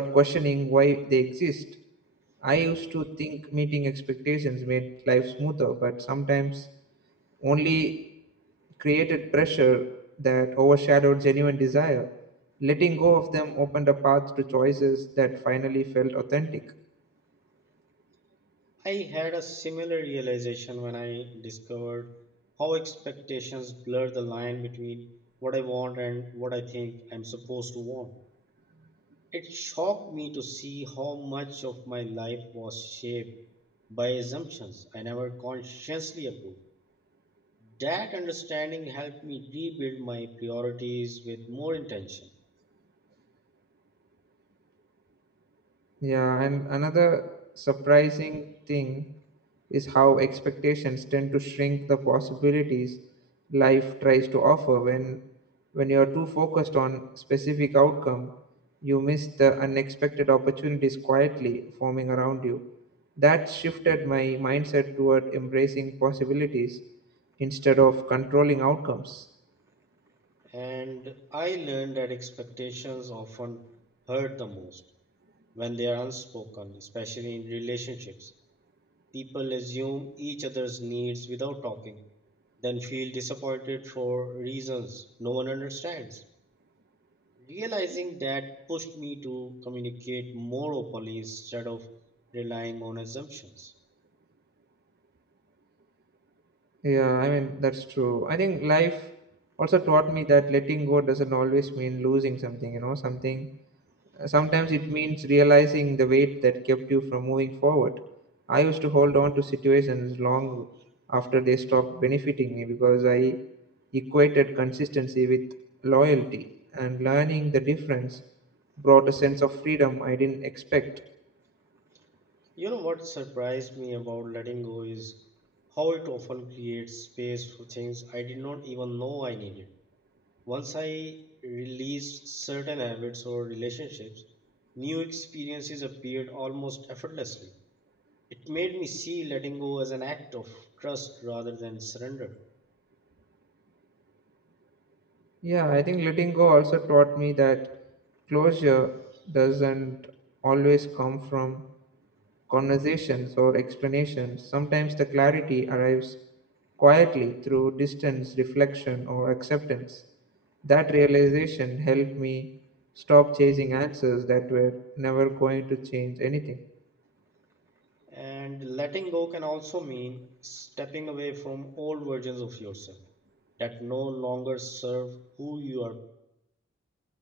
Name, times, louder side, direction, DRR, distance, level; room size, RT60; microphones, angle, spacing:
voice 1, 0.0-1.6 2.4-6.7 7.4-8.0 8.8-9.9 10.2-12.1 12.6-16.6 46.0-47.3 47.6-49.1 49.7-53.0 53.5-55.2 55.7-57.0 57.3-58.3 58.8-62.6 63.2-66.8 67.4-69.2 96.8-99.1 99.6-103.5 104.2-107.9 108.5-110.7 111.1-113.4 113.9-115.4 115.8-116.4 116.7-118.2 118.8-120.9 145.4-147.7 148.3-148.9 149.3-150.0 150.4-151.6 152.5-156.1 156.8-160.0 160.6-162.5 163.1-166.6, right 3 dB, 50° right, 5 dB, 1.3 m, -23 dB
voice 2, 18.8-22.1 22.6-25.1 25.4-28.1 29.3-33.3 33.9-36.6 37.6-42.3 70.5-73.6 74.1-74.8 75.5-78.3 79.1-82.0 82.6-86.2 87.4-91.9 92.3-93.7 122.6-125.1 125.7-129.7 130.5-131.2 131.4-134.2 134.8-137.5 138.5-142.3 168.1-173.0 173.6-176.0, right 1 dB, 15° right, 0 dB, 3.2 m, -34 dB
23.0 x 18.5 x 10.0 m, 0.83 s
head